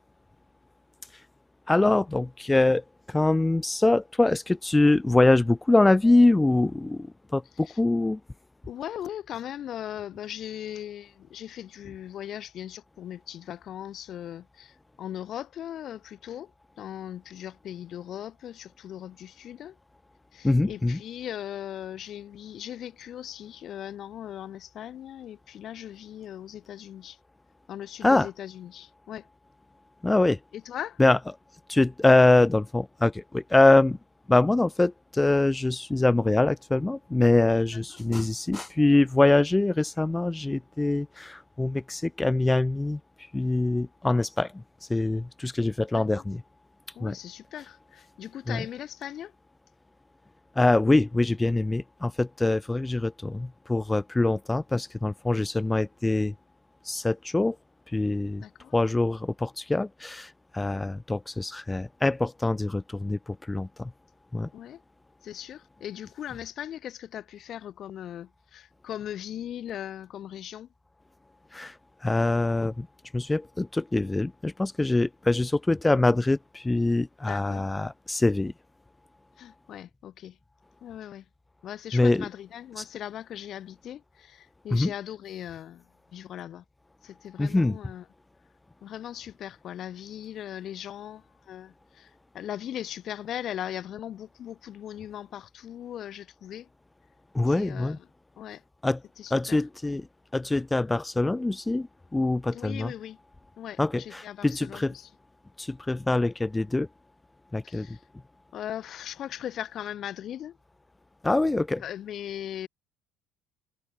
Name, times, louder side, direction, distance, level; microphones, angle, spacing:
voice 1, 1.7-8.2 20.4-21.0 28.0-28.3 30.0-30.4 31.0-31.2 31.7-34.0 34.3-43.0 43.3-44.5 44.9-46.4 47.0-47.2 48.5-48.6 50.6-56.3 56.8-57.6 57.9-58.4 58.7-63.9 64.3-64.5 71.5-71.7 72.0-72.9 73.1-78.5 81.9-82.2 82.8-82.9 84.7-84.9 87.4-87.8 97.3-98.0 98.8-99.0 99.3-100.0 100.3-102.9 103.8-104.9 105.6-106.9 107.5-107.9 111.2-111.8, left 2 dB, 10° left, 0.5 m, -24 dB
voice 2, 8.7-16.5 16.8-19.8 20.3-27.2 27.7-29.3 30.5-31.0 37.7-38.0 45.9-46.2 47.0-49.3 58.4-58.7 64.5-64.8 65.2-70.7 77.3-77.9 79.4-80.4 80.8-81.2 81.6-86.6 87.0-88.0 88.8-96.7 97.5-98.1 98.4-98.6 99.2-99.6 102.5-103.2 103.6-105.1 107.6-108.0 108.5-110.6 111.8-112.7, left 10 dB, 50° left, 0.9 m, -39 dB
supercardioid pair, 100°, 0 cm